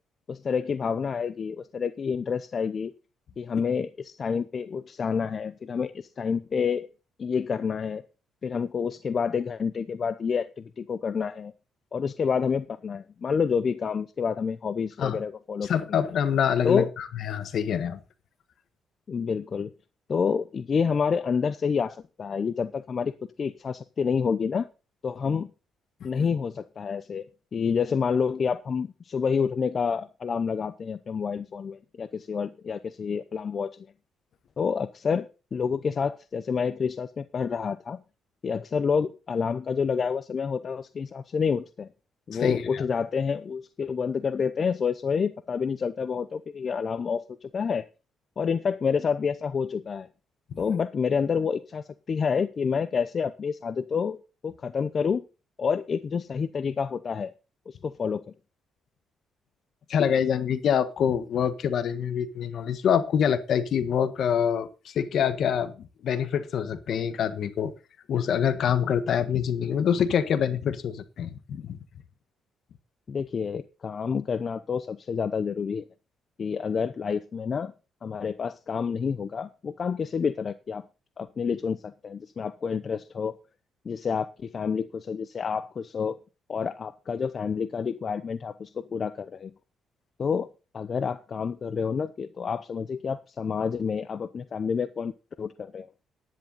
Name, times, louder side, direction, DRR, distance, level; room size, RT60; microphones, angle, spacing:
voice 1, 0.3-2.9 3.4-6.9 7.2-8.0 8.4-11.5 11.9-16.0 16.6-16.9 19.1-19.7 20.1-23.1 23.4-24.7 25.0-25.5 26.0-27.2 27.5-33.9 34.6-38.0 38.4-41.9 42.3-47.8 48.4-50.1 50.6-54.2 54.4-55.2 55.6-57.3 57.7-58.2 73.1-75.8 76.4-77.7 78.0-80.8 81.2-83.3 83.8-86.2 86.5-89.5 90.2-90.5 90.7-95.1 95.4-95.9, left 6 dB, 45° left, 13 dB, 0.7 m, -28 dB
voice 2, 15.6-18.0 26.0-26.1 42.3-42.8 50.5-50.6 59.9-67.7 68.1-71.8, left 8 dB, 65° left, 12 dB, 1.4 m, -26 dB
10.5 x 10.5 x 4.1 m, 0.31 s
cardioid pair, 90°, 0 cm